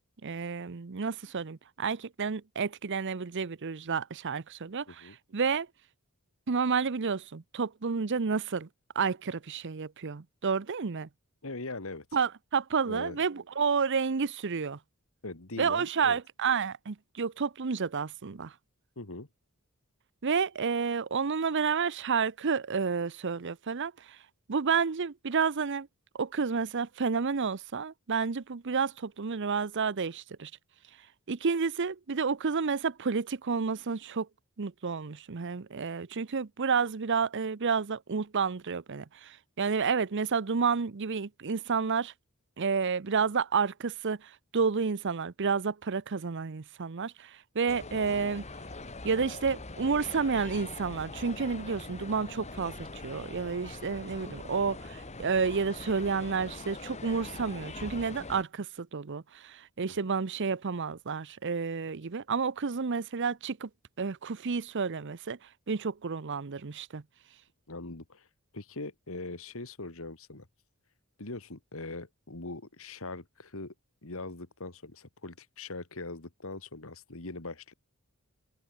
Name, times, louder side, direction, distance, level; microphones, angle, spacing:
voice 1, 0.2-5.7 6.5-8.7 9.0-11.1 12.1-14.8 15.6-18.5 20.2-24.2 24.5-25.9 26.1-30.5 31.3-34.3 34.6-42.1 42.6-48.4 49.0-52.7 53.0-63.7 64.0-65.4 65.7-67.0, right 5 dB, 55° right, 0.7 m, -30 dB
voice 2, 4.9-5.2 11.4-12.1 12.8-13.2 15.2-16.2 19.0-19.3 59.8-60.1 67.7-68.3 68.5-70.5 71.2-73.7 74.0-77.7, left 2 dB, 65° left, 2.3 m, -41 dB
sound 1, 47.7-58.4, left 2 dB, 30° left, 2.4 m, -43 dB
head